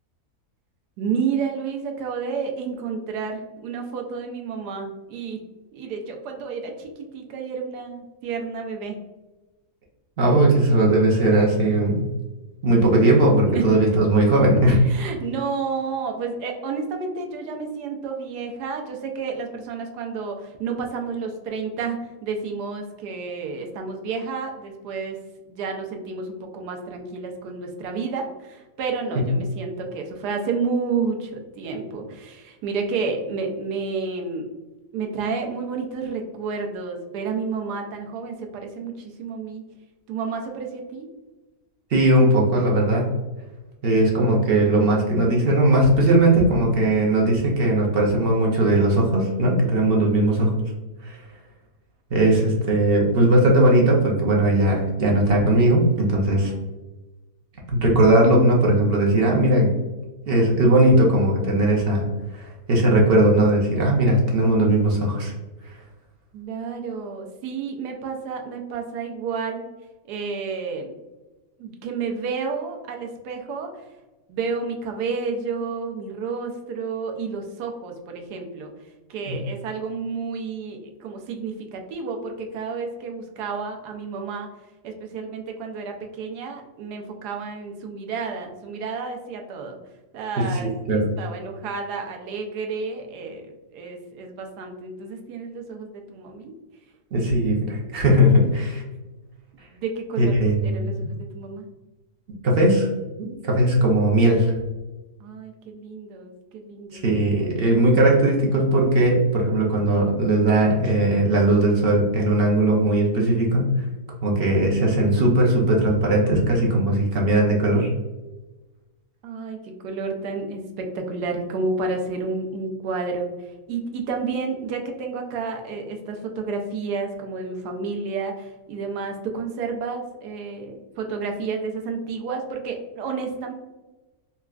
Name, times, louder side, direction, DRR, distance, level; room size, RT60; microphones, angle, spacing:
voice 1, 1.0-5.4 5.7-9.0 13.5-13.7 14.9-25.2 25.5-34.5 34.9-39.6 40.1-41.1 56.3-56.7 66.3-69.7 70.1-70.9 71.6-73.7 74.3-78.7 79.1-84.5 84.8-89.8 90.1-96.5 98.4-98.5 99.7-100.3 100.6-101.7 105.2-107.0 107.4-107.7 119.2-133.5, right 4 dB, 90° right, 3 dB, 1.2 m, -30 dB
voice 2, 10.2-12.1 12.6-14.8 41.9-43.1 43.8-50.5 51.0-51.2 52.1-56.5 57.7-59.7 60.3-62.1 62.3-65.3 79.3-79.4 90.4-91.1 97.1-98.8 100.2-101.0 102.4-102.9 103.2-104.5 106.9-113.9 114.2-117.9, right 1 dB, 55° right, -2 dB, 0.6 m, -19 dB
4.1 x 2.3 x 2.3 m, 1.1 s
omnidirectional pair, 1.7 m